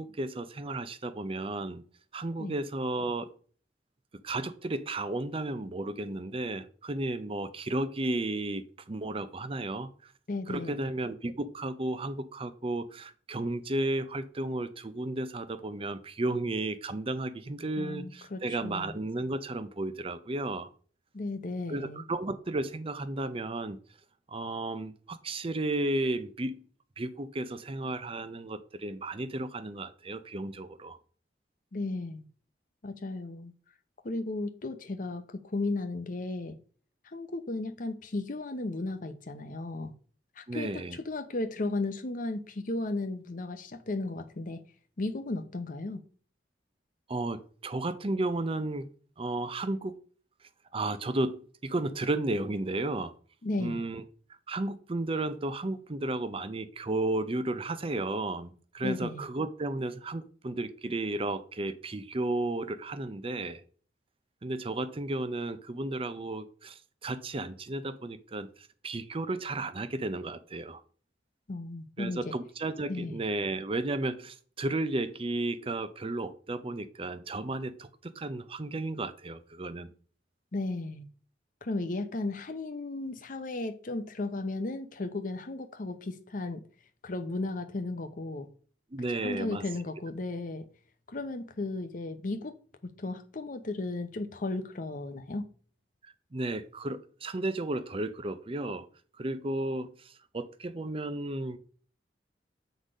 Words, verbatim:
한국에서 생활하시다 보면 네. 한국에서 그 가족들이 다 온다면 모르겠는데 흔히 뭐 기러기 부모라고 하나요? 그렇게 네네. 되면 미국하고 한국하고 경제 활동을 두 군데서 하다 보면 비용이 감당하기 힘들 음 때가 그렇죠. 많은 것처럼 보이더라고요. 그래서 네네. 그런 것들을 생각한다면 어 확실히 미 미국에서 생활하는 것들이 많이 들어가는 것 같아요, 비용적으로. 네. 맞아요. 그리고 또 제가 그 고민하는 게 한국은 약간 비교하는 문화가 있잖아요. 학교에 딱 네. 초등학교에 들어가는 순간 비교하는 문화가 시작되는 것 같은데 미국은 어떤가요? 어 저 같은 경우는 어 한국 아 저도 이거는 들은 내용인데요. 네. 음 한국 분들은 또 한국 분들하고 많이 교류를 하세요. 그래서 네네. 그것 때문에 한국 분들끼리 이렇게 비교를 하는데 근데 저 같은 경우는 그분들하고 같이 안 지내다 보니까 비교를 잘 안 하게 되는 것 같아요. 어 그럼 그래서 이제 독자적인 네. 네. 왜냐하면 들을 얘기가 별로 없다 보니까 저만의 독특한 환경인 것 같아요, 그거는. 네. 그럼 이게 약간 한인 사회에 좀 들어가면은 결국엔 한국하고 비슷한 그런 문화가 되는 거고 그쵸. 네. 환경이 되는 거고 맞습니다. 네. 그러면 그 이제 미국 보통 학부모들은 좀 덜 그러나요? 네. 그러 상대적으로 덜 그러고요. 그리고 어떻게 보면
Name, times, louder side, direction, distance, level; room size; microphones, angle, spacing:
voice 1, 0.0-1.8 2.1-3.3 4.2-10.1 10.5-20.7 21.7-23.8 24.3-26.6 27.0-31.0 40.5-41.0 47.1-48.9 49.2-50.0 50.7-53.1 53.6-54.0 54.5-63.6 64.4-70.8 72.0-79.9 88.9-89.6 96.3-98.9 99.2-101.6, right 2 dB, 30° right, 0.6 m, -33 dB
voice 2, 10.3-10.7 17.8-18.9 21.1-22.0 31.7-32.3 32.8-33.5 34.0-36.6 37.1-39.9 40.4-44.6 45.0-46.0 53.4-53.8 58.8-59.2 71.5-72.3 72.9-73.2 80.5-81.1 81.6-86.6 87.0-88.5 89.2-90.7 91.1-92.6 92.8-95.5, left 2 dB, 50° left, 0.7 m, -35 dB
8.1 x 4.0 x 5.0 m
head